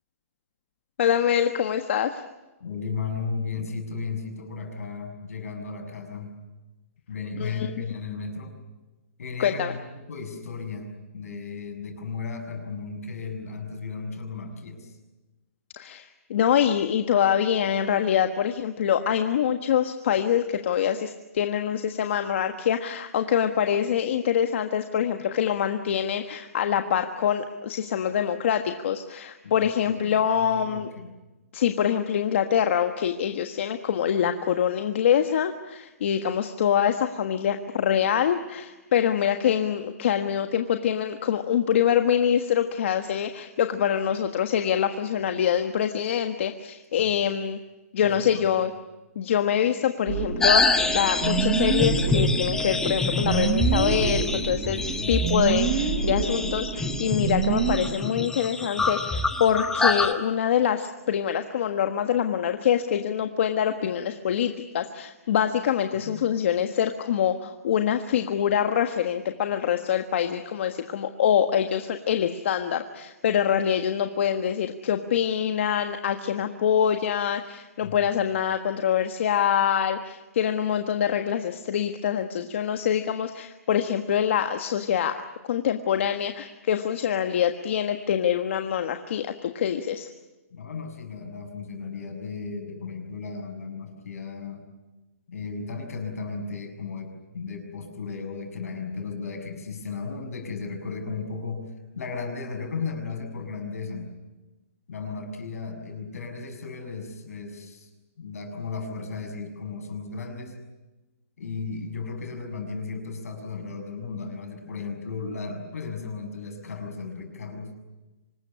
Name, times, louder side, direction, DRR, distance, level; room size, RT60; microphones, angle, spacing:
voice 1, 1.0-2.2 7.4-7.8 9.4-9.7 15.8-30.9 31.5-47.6 47.9-48.7 49.1-54.8 55.1-85.2 85.5-90.1, left 9 dB, 55° left, 7 dB, 1.5 m, -25 dB
voice 2, 2.6-6.3 7.1-8.5 9.2-15.0 29.4-31.1 47.0-47.1 48.0-48.5 55.0-55.3 65.9-66.2 77.8-78.0 90.5-94.6 95.3-104.1 104.9-107.9 108.2-110.5 111.4-117.7, left 4 dB, 75° left, 5 dB, 6.7 m, -35 dB
sound 1, 50.1-57.8, right 6 dB, 30° right, 6.0 m, -27 dB
sound 2, 50.4-60.1, left 3 dB, 5° left, 1.4 m, -26 dB
26.0 x 20.5 x 9.8 m, 1.1 s
hypercardioid pair, 160°, 8 cm